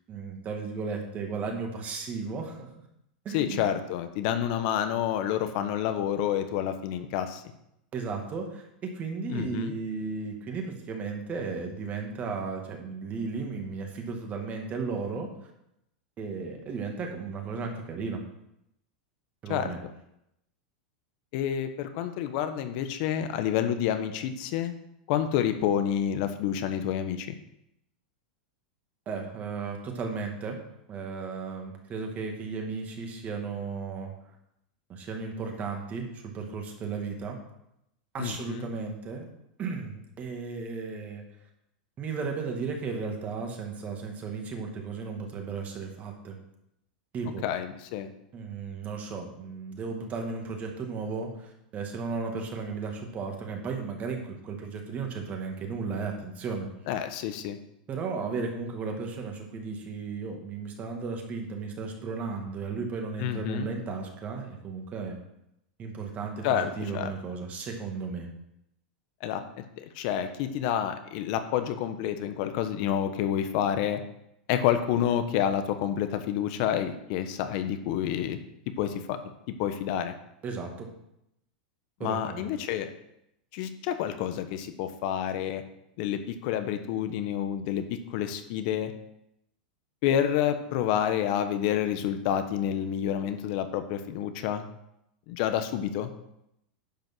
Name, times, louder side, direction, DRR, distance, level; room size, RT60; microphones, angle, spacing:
voice 1, 0.1-2.7 3.2-3.7 7.9-8.7 8.9-15.3 16.2-18.2 19.4-19.8 29.1-30.6 30.9-34.1 34.9-37.4 38.1-39.3 39.6-41.2 42.0-46.4 47.1-47.4 48.3-56.7 57.9-65.2 65.8-68.3 80.4-80.9 82.0-82.5, right 4 dB, 30° right, 2 dB, 2.2 m, -35 dB
voice 2, 3.3-7.4 9.3-9.7 19.5-19.9 21.3-24.7 25.1-27.3 38.2-38.7 47.4-48.1 56.9-57.6 63.2-63.7 66.4-67.1 69.2-74.0 74.5-78.4 78.8-79.2 79.5-80.1 82.0-82.9 83.5-85.6 86.0-87.8 88.1-88.9 90.0-94.6 95.3-96.1, left 10 dB, 55° left, 9 dB, 1.1 m, -29 dB
10.5 x 5.2 x 6.2 m, 0.81 s
hypercardioid pair, 120°, 5 cm